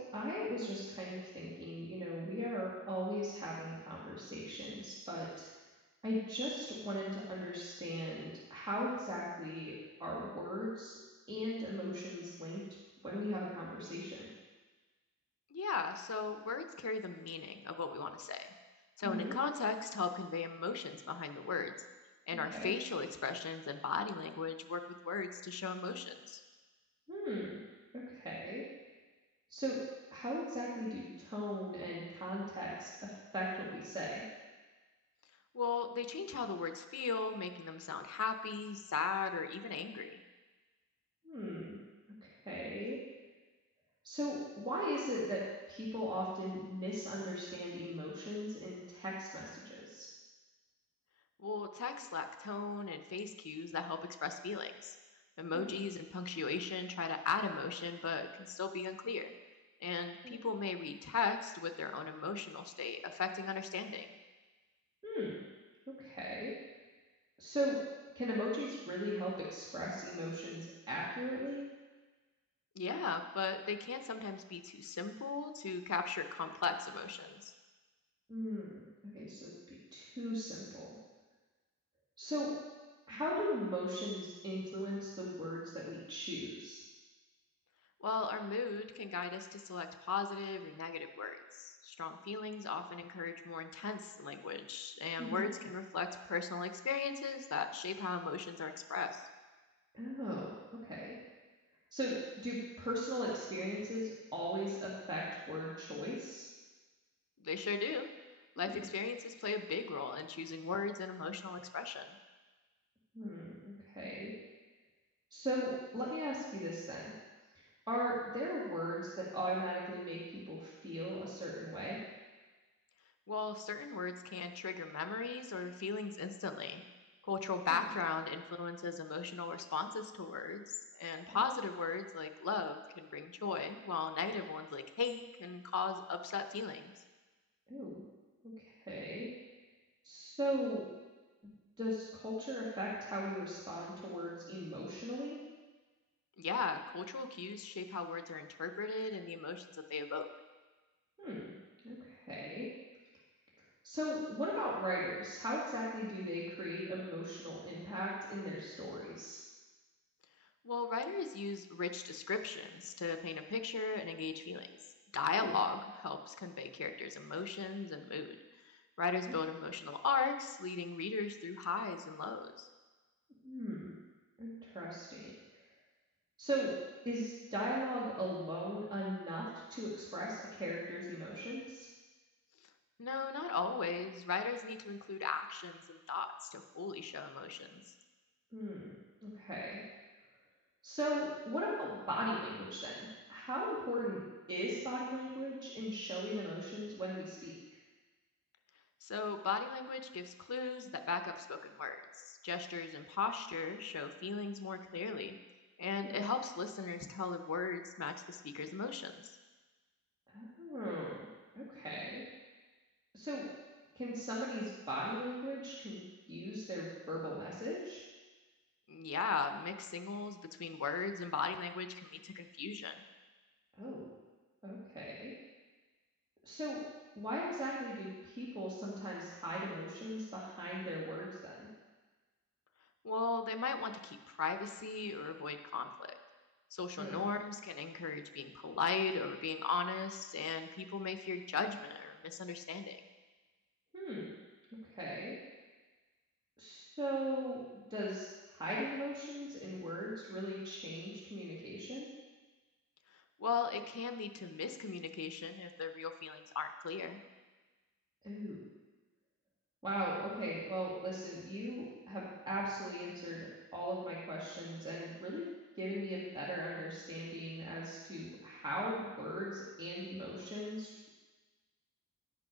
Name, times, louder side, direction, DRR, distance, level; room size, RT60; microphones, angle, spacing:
voice 1, 0.0-5.3 6.0-9.7 10.0-12.6 13.0-14.3 19.0-19.3 22.5-22.7 27.1-27.6 27.9-28.6 29.5-29.8 30.1-34.2 41.2-41.8 42.2-43.0 44.0-45.4 45.7-50.1 55.5-55.8 60.2-60.4 65.0-65.4 66.0-66.5 67.4-67.8 68.1-70.6 70.9-71.6 78.3-79.5 79.9-81.0 82.2-82.5 83.1-86.8 95.2-95.5 99.9-100.5 100.8-101.2 101.9-102.2 102.4-106.5 108.6-108.8 113.1-114.3 115.3-117.1 117.5-122.0 127.7-127.8 131.3-131.5 137.7-138.0 138.9-139.3 140.0-140.8 141.4-141.5 141.8-145.4 151.2-151.5 151.8-152.7 153.8-159.4 165.4-165.5 173.4-173.9 174.4-175.3 176.4-176.7 177.0-181.9 188.5-189.8 190.8-194.2 194.5-197.5 206.0-206.1 210.3-211.3 211.5-212.2 213.1-213.5 213.9-216.0 216.3-218.0 223.8-224.1 224.6-225.3 226.4-226.8 227.2-231.7 237.0-237.3 243.9-244.3 244.8-245.3 246.6-252.1 258.2-258.6 259.8-265.5 265.8-271.1, equal, 20° right, -5 dB, 1.7 m, -39 dB
voice 2, 15.5-18.5 19.0-21.8 22.3-26.4 35.5-40.2 51.4-55.0 55.4-59.3 59.8-64.1 72.7-77.5 88.0-99.2 107.4-108.1 108.6-112.2 123.3-126.8 127.2-136.9 146.4-149.6 149.9-150.3 160.6-164.7 165.1-168.4 168.7-172.7 183.0-187.8 199.0-205.4 205.8-209.3 218.9-223.1 233.0-236.1 236.7-243.0 253.4-257.2, left 5 dB, 90° left, 8 dB, 0.7 m, -38 dB
11.0 x 6.1 x 5.1 m, 1.2 s
head